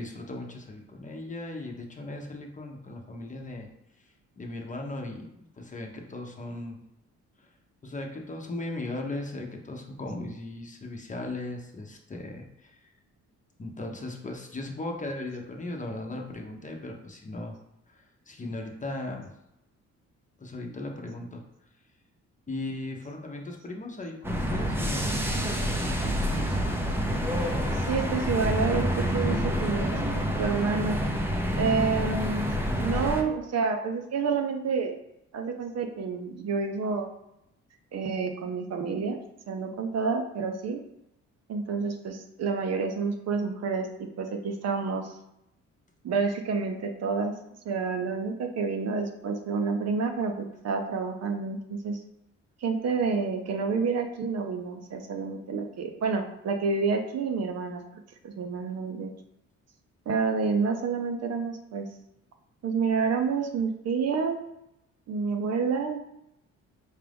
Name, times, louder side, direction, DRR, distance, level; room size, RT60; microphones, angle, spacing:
voice 1, 0.0-3.7 4.4-6.8 7.4-7.5 7.8-12.9 13.6-17.6 17.9-19.3 20.4-21.4 22.5-25.1 25.6-26.6, left 2 dB, 25° left, 1 dB, 0.8 m, -37 dB
sound 1, 24.2-33.2, equal, 10° right, 0.6 m, -28 dB
voice 2, 27.9-30.0 30.4-31.0 31.6-34.9 35.3-37.1 37.9-39.2 39.5-40.8 41.5-43.9 44.2-45.1 46.0-47.3 47.6-52.0 52.6-57.8 58.2-59.1 60.1-61.9 62.6-64.4 65.1-66.0, right 5 dB, 55° right, 5 dB, 0.7 m, -29 dB
4.6 x 2.5 x 3.4 m, 0.84 s
cardioid pair, 90°, 30 cm